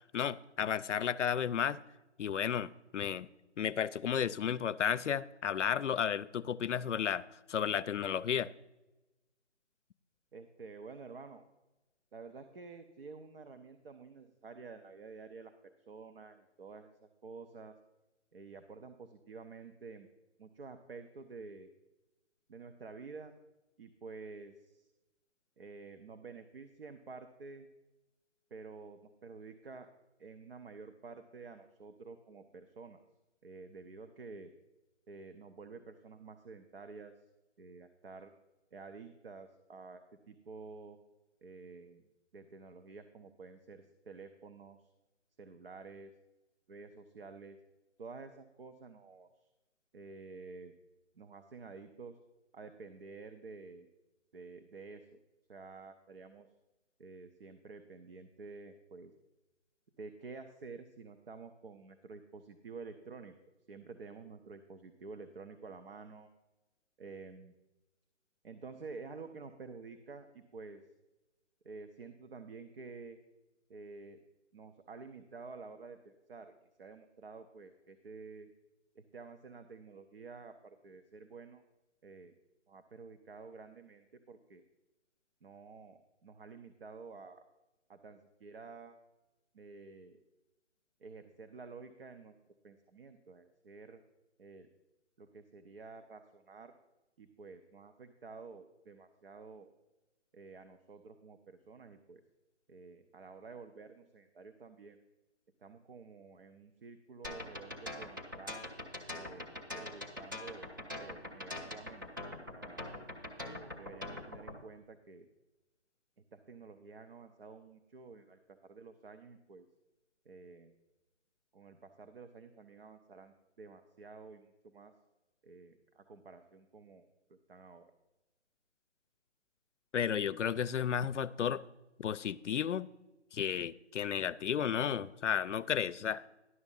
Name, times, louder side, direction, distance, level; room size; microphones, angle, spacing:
voice 1, 0.1-1.8 2.2-3.3 3.6-8.5 129.9-131.6 132.0-132.9 133.3-136.2, left 8 dB, 85° left, 0.5 m, -33 dB
voice 2, 10.3-11.4 12.1-17.7 18.3-20.1 20.4-21.7 22.5-23.3 23.8-24.9 25.6-27.7 28.5-29.9 30.2-33.0 33.4-34.5 35.1-37.1 37.6-38.3 38.7-40.0 40.3-41.0 41.4-42.1 42.3-44.9 45.4-46.1 46.7-47.6 48.0-49.3 49.9-50.7 51.1-52.2 52.5-53.9 54.3-55.2 55.5-56.5 57.0-59.1 60.0-63.3 63.7-66.3 67.0-67.5 68.4-70.8 71.6-73.2 73.7-74.2 74.5-78.5 78.9-81.6 82.0-82.3 82.7-84.6 85.4-87.4 87.9-89.0 89.5-90.2 91.0-92.3 92.6-94.0 94.4-94.7 95.2-96.7 97.2-99.7 100.3-102.2 102.7-105.0 105.6-108.6 109.1-110.7 111.0-112.1 112.5-112.9 113.5-115.3 116.3-119.7 120.3-120.7 121.5-124.9 125.4-127.8, right 4 dB, 55° right, 0.7 m, -50 dB
sound 1, 107.2-114.6, left 1 dB, 20° right, 0.6 m, -43 dB
11.0 x 6.2 x 5.4 m
figure-of-eight pair, 160°, 35 cm